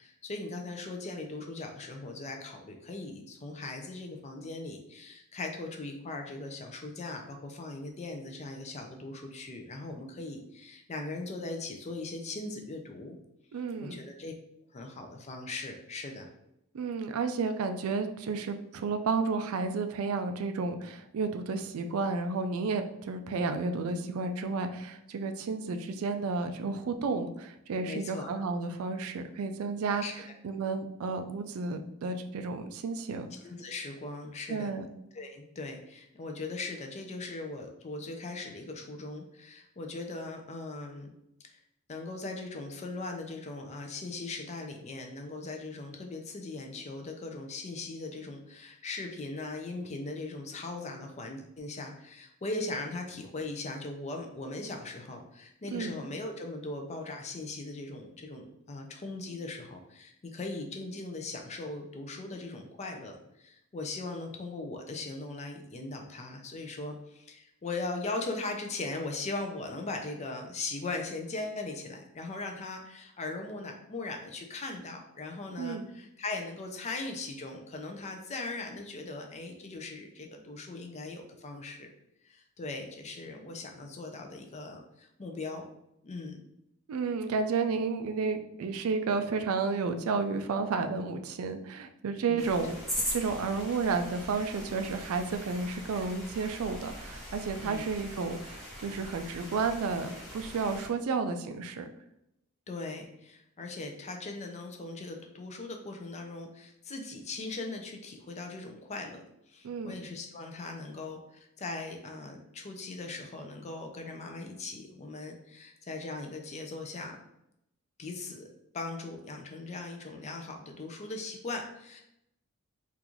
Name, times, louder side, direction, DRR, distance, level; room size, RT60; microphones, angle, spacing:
voice 1, 0.0-13.2 13.8-14.3 14.7-16.3 27.8-28.3 30.0-30.1 33.4-34.8 35.1-41.1 41.4-41.6 41.9-81.9 82.2-85.6 86.0-86.4 92.3-92.5 97.6-97.9 102.7-117.2 118.0-118.5 118.7-122.0, left 3 dB, 30° left, 3 dB, 0.4 m, -39 dB
voice 2, 13.5-14.0 16.7-33.3 34.5-34.9 55.7-56.0 75.6-75.9 86.9-92.8 93.1-101.9 109.6-110.0, right 4 dB, 70° right, 8 dB, 0.4 m, -32 dB
sound 1, 92.4-100.9, equal, ahead, 1.2 m, -41 dB
3.7 x 2.4 x 3.0 m, 0.80 s
head